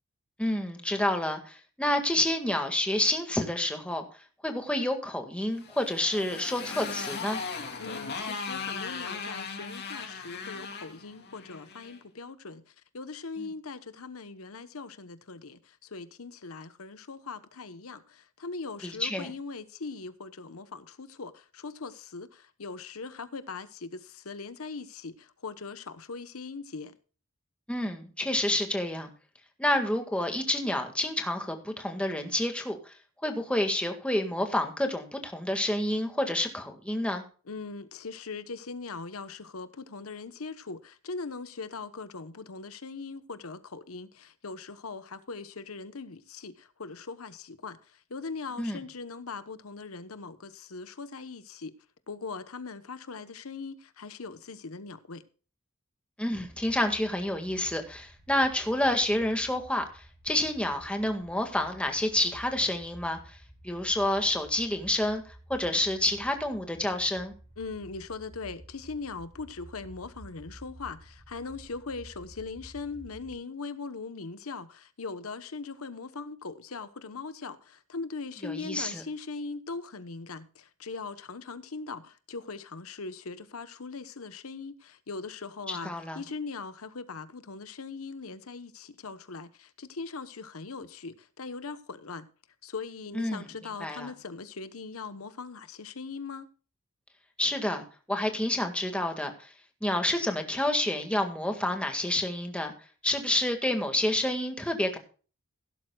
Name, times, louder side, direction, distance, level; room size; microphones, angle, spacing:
voice 1, 0.4-4.0 4.4-7.4 13.4-13.5 18.8-19.3 27.7-29.1 29.6-32.9 33.2-37.2 48.6-48.8 56.2-63.4 63.6-65.2 65.5-67.3 78.4-79.0 85.7-86.2 93.1-93.5 93.8-94.1 97.4-99.5 99.8-102.7 103.0-105.0, left 1 dB, 5° left, 1.8 m, -29 dB
Motorcycle, 5.5-12.0, left 5 dB, 50° left, 2.7 m, -38 dB
voice 2, 7.8-27.0 37.5-51.7 52.1-55.2 67.6-92.3 92.6-96.5, left 4 dB, 80° left, 1.0 m, -40 dB
sound 1, 56.3-73.3, right 1 dB, 40° right, 6.8 m, -52 dB
16.0 x 12.5 x 2.3 m
head